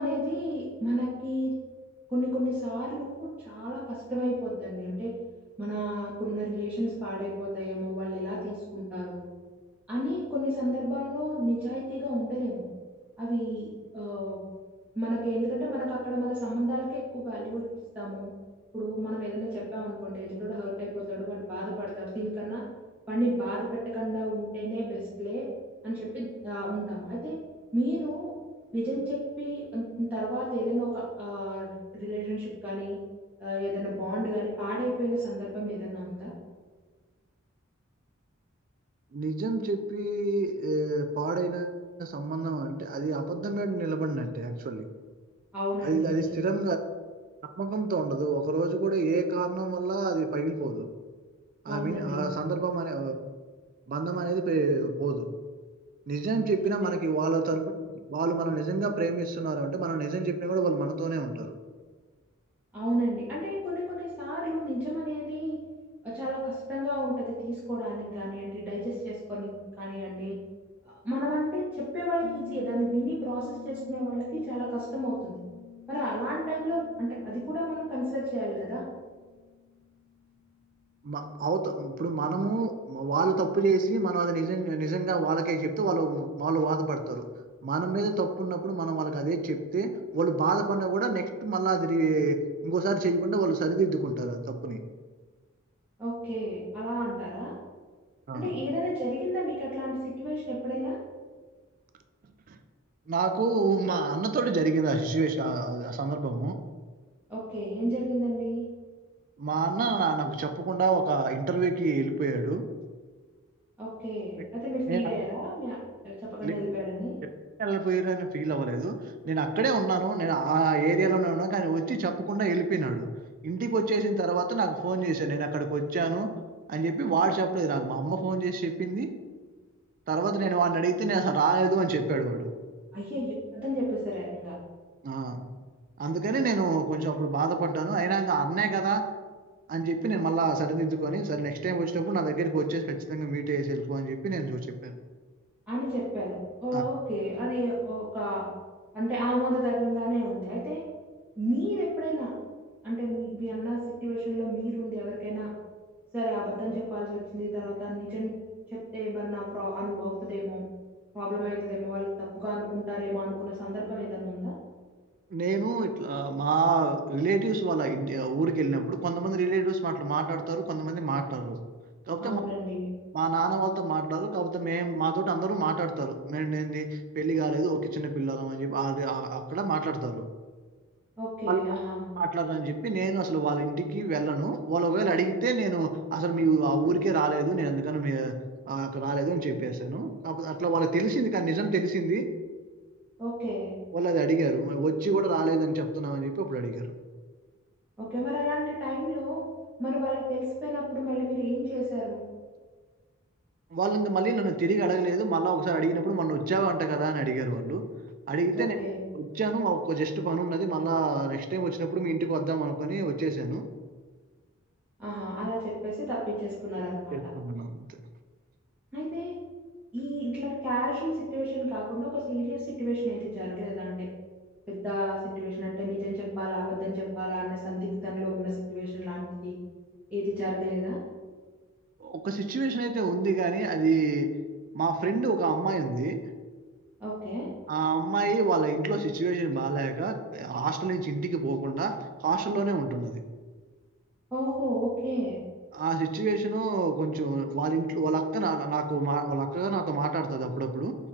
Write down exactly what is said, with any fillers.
అనేది మనకి కొన్ని కొన్ని సార్లు చాలా కష్టమైపోద్దండి. అంటే మనకున్న రిలేషన్స్ పాడైపోతాయేమో, వాళ్ళెలా తీసుకుంటారో అని కొన్ని సందర్భాల్లో నిజాయితీగా ఉండలేము. అవి ఆహ్, మనకి ఎందుకంటే మనకక్కడ మన సంబంధాలకే ఎక్కువ వాల్యూ ఇస్తాము. ఇప్పుడు మనం ఏదైనా చెప్పామనుకోండి, ఎదుటోడు హర్ట్ అయిపోతాడు, వాడు బాధపడతాడు. దీనికన్నా వాడిని బాధ పెట్టకుండా ఉంటేనే బెస్ట్‌లే అని చెప్పి ఆహ్, ఉంటాం. అయితే మీరు నిజం చెప్పి హ్మ్, తర్వాత ఏదైనా ఒక ఆహ్, రిలేషన్‌షిప్ కానీ ఆహ్, ఏదైనా బాండ్ గాని పాడైపోయిన సందర్భం ఏదన్నా ఉందా? నిజం చెప్పి ఆహ్, పాడైన సంబంధం అంటే అది అబద్ధం మీద నిలబడినట్టే యాక్చువల్లీ. అది అవునండి. అది నిజమే. స్థిరంగా నమ్మకంతో ఉండదు. ఒకరోజు కూడా ఏ కారణం వల్ల అది పగిలిపోదు. ఐ మీన్ అవునండి. ఆ నిజమే. సందర్భం అనే ఆహ్, బంధం అనేది పే పోదు. నిజం చెప్పినా అయితే మనకి వాళ్ళ తరపున వాళ్ళు మనం నిజంగా ప్రేమిస్తున్నారు అంటే మనం నిజం చెప్పినా కూడా వాళ్ళు మనతోనే ఉంటారు. అవునండి. అంటే కొన్ని కొన్ని సార్లు నిజమనేది ఆహ్, చాలా కష్టంగా ఉంటది తీసుకోవడానికి గానియండి, డైజెస్ట్ చేసుకోనికి కానియండి. ఆహ్, మనమంటే చెప్పేవాళ్ళకి ఈజీయే. దాన్ని విని ప్రాసెస్ చేసుకునే వాళ్ళకి చాలా కష్టమవుతుంది. మరి అలాంటి టైంలో అంటే అది కూడా మనం కన్సిడర్ చేయాలి కదా! మ అవత ఇప్పుడు మనము మ వాళ్ళు తప్పు చేసి మనం అది నిజం నిజంగా వాళ్ళకే చెప్తే వాళ్ళు వాళ్ళు బాధపడతారు. మన మీద తప్పున్నప్పుడు మనం వాళ్ళకదే చెప్తే వాళ్ళు బాధపడినా గూడా నెక్స్ట్ మళ్ళా అది రి ఇంకోసారి చేయకుండా వాళ్ళు సరిదిద్దుకుంటారు ఆ తప్పుని. ఓకే. అలా అంటారా? ఆ! అంటే ఏదైనా జరిగిందా మీకట్లాంటి సిట్యుయేషన్ ఎప్పుడైనా? నాకు మా అన్నతోటి జరిగింది ఆ సిట్యుయేషన్ ఆహ్, ఆ సందర్భము. ఓకే. ఏం జరిగిందండి? మా అన్న నాకు చెప్పకుండా ఒక ఇంటర్వ్యూకి ఎళ్ళిపోయాడు. ఓకే. అయితే మీరు నేను ఫీలయ్యారా? మీ ఆహ్, చెప్పకుండా ఎళ్ళిపోయాడని? ఎళ్ళిపోయారని ఫీల్ అవ్వలేదు. నేనక్కడే ఉన్నాను. నేను ఆ ఏరియాలోనే ఉన్నాను. కానీ వచ్చి చెప్పకుండా ఎళ్ళిపోయినాడు. ఇంటికొచ్చేసిన తర్వాత నాకు ఫోను చేశాడు. నేనక్కడికొచ్చాను అని జెప్పి వాడు చెప్పలేదు నాకు. మా అమ్మ ఫోను చేసి చెప్పింది. తర్వాత నేను వాడినడిగితే నేనసలు రాలేదు అని చెప్పాడు వాడు. అయ్యయ్యో! అబద్ధం చెప్పేసారు ఏకంగా. ఆ! అందుకని నేను కొంచెం అప్పుడు బాధపడ్డాను. అయినా ఇంగ అన్నే కదా! అని జెప్పి నేను మళ్ళా సరిదిద్దుకొని, సరే నెక్స్ట్ టైమ్ వచ్చినప్పుడు నా దగ్గరికొచ్చేసి ఖచ్చితంగా మీట్ అయ్యేసి ఎళ్ళిపో అని జెప్పి నేను జో చెప్పాను. అని చెప్పారు. ఆ! ఓకే. అది ఒక అంటే ఆమోదగకంగానే ఉంది. అయితే మీరెప్పుడైనా అంటే మీ మీ అన్న సిట్యుయేషన్‌లో మీరుండి ఎవరికైనా సరే అబద్ధం చెప్పాల్సొచ్చింది. తర్వాత నిజం చెప్తే ఏమన్నా ప్రా అను అవుతదేమో, ప్రాబ్లమ్ అయితదేమో, వాళ్ళు తప్పుగా అనుకుంటారేమో అనుకున్న సందర్భం ఏదన్నా ఉందా? నేను ఇట్లా మా రిలేటివ్స్ వాళ్ళ ఇంటి ఊరికెళ్ళినప్పుడు కొంతమంది రిలేటివ్స్ అట్లా మాట్లాడతారు. కొంతమంది మాట్లాడరు. కాకపోతే మా అవునండి. మా నాన్న వాళ్ళతో మాట్లాడరు. కాకపోతే మేము మాతోటి అందరూ మాట్లాడతారు. మేమేంది పెళ్లి కాలేదు. ఓకే. చిన్న పిల్లోలం అని చెప్పి అది ఆహ్, అక్కడ మాట్లాడతారు. ఓకే. వాళ్ళు ఆహా! మాట్లాడరని చెప్పి నేను అసలు వాళ్ళ ఇంటికి వెళ్ళను. వాళ్ళు ఒకవేళ అడిగితే నేను అసలు మీరు ఆ ఊరికే రాలేదు. నేను అందుకని మీ ఆహ్, అక్కడ రాలేదు అని చెప్పేసాను. కాపోతే అట్లా వాళ్ళకి తెలిసింది కానీ నిజం తెలిసింది. ఓకే. వాళ్ళది అడిగారు. వచ్చి కూడా రాలేదని చెప్తున్నామని చెప్పి అప్పుడు అడిగారు. ఓకే. మరలాంటి టైంలో మరి వాళ్ళకి తెలిసిపోయినప్పుడు మళ్ళీ మీరేం చేశారు? వాళ్ళింక మళ్ళీ నన్ను తిరిగి అడగలేదు. మళ్ళా ఒకసారి అడిగినప్పుడు "మొన్నొచ్చావంట కదా!" అని అడిగారు వాళ్ళు. అడిగితే నేను ఓకే. వచ్చాను. ఒక జస్ట్ పనున్నది. మళ్ళా నెక్స్ట్ టైమ్ వచ్చినప్పుడు మీ ఇంటికి వద్దాం అనుకోని వచ్చేసాను. ఆహా! అలా చెప్పేసి తప్పించేసుకున్నారనమాట. చేసుకున్నాను అంతే. అయితే ఈ ఇట్లా క్యాజువల్ సిట్యుయేషన్ కాకుండా ఒక సీరియస్ సిట్యుయేషన్ ఏది జరగలేదా? అంటే పెద్ద సిట్యుయేషన్ అంటే నిజం చెప్పాలా? అబద్ధం చెప్పాలా? అన్న సందిగ్ధంలో ఉన్న సిట్యుయేషన్ లాంటిది ఏది జరగలేదా? ఒక సిట్యుయేషన్ అయితే ఉంది గానీ, అది మా ఫ్రెండ్ ఒక అమ్మాయుంది. ఓకే. ఆ అమ్మాయి వాళ్ళ ఇంట్లో సిట్యుయేషన్ బాలేక హాస్టల్ నుంచి ఇంటికి పోకుండా హాస్టల్‌లోనే ఉంటున్నది. ఓహో! ఓకే. ఆ సిట్యుయేషను కొంచెం వాళ్ళ ఇంట్లో వాళ్ళ అక్క నా నాకు మా వాళ్ళ అక్క నాతో మాట్లాడుతది అప్పుడప్పుడు.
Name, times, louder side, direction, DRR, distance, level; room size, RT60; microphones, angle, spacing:
voice 1, 0.0-1.5 2.1-5.2 5.6-9.3 9.9-12.6 13.2-14.4 14.9-18.3 18.7-22.6 23.1-25.5 25.8-27.4 27.7-28.3 28.7-33.0 33.4-36.3 45.5-46.2 51.7-52.3 56.5-56.6 62.7-65.6 66.0-70.4 70.8-75.4 75.9-78.9 96.0-97.6 98.3-101.0 107.3-108.7 113.8-115.8 116.0-117.2 132.9-134.6 145.7-148.5 148.9-150.8 151.4-152.3 152.8-155.5 156.1-158.4 158.7-160.7 161.1-164.5 172.2-172.9 181.2-182.0 193.2-193.7 198.0-199.5 199.8-202.2 208.6-209.0 215.0-217.2 218.9-219.4 219.9-224.1 224.7-229.5 230.1-231.0 237.0-237.5 244.3-245.4, equal, 10° right, -9 dB, 0.8 m, -32 dB
voice 2, 39.1-44.8 45.8-46.8 47.6-50.9 51.7-53.2 53.9-55.3 56.1-57.7 58.1-61.5 81.0-87.3 87.6-94.8 98.3-98.5 102.5-102.6 103.1-106.6 109.4-112.7 114.4-114.5 114.9-115.0 116.4-116.5 117.6-119.0 119.2-123.1 123.4-126.3 126.7-129.2 130.1-132.5 135.0-135.5 136.0-139.0 139.7-144.9 146.7-146.8 165.3-171.6 172.1-172.4 173.1-180.2 181.4-181.6 182.2-188.4 188.7-192.3 193.9-196.9 203.7-207.9 208.3-208.8 209.1-213.7 217.1-217.9 232.0-234.4 234.7-236.2 237.7-241.9 242.2-243.2 245.7-251.0, right 3 dB, 40° right, 7 dB, 0.3 m, -27 dB
Piano, 72.2-80.7, left 10 dB, 60° left, 0.3 m, -46 dB
3.5 x 3.0 x 4.4 m, 1.4 s
head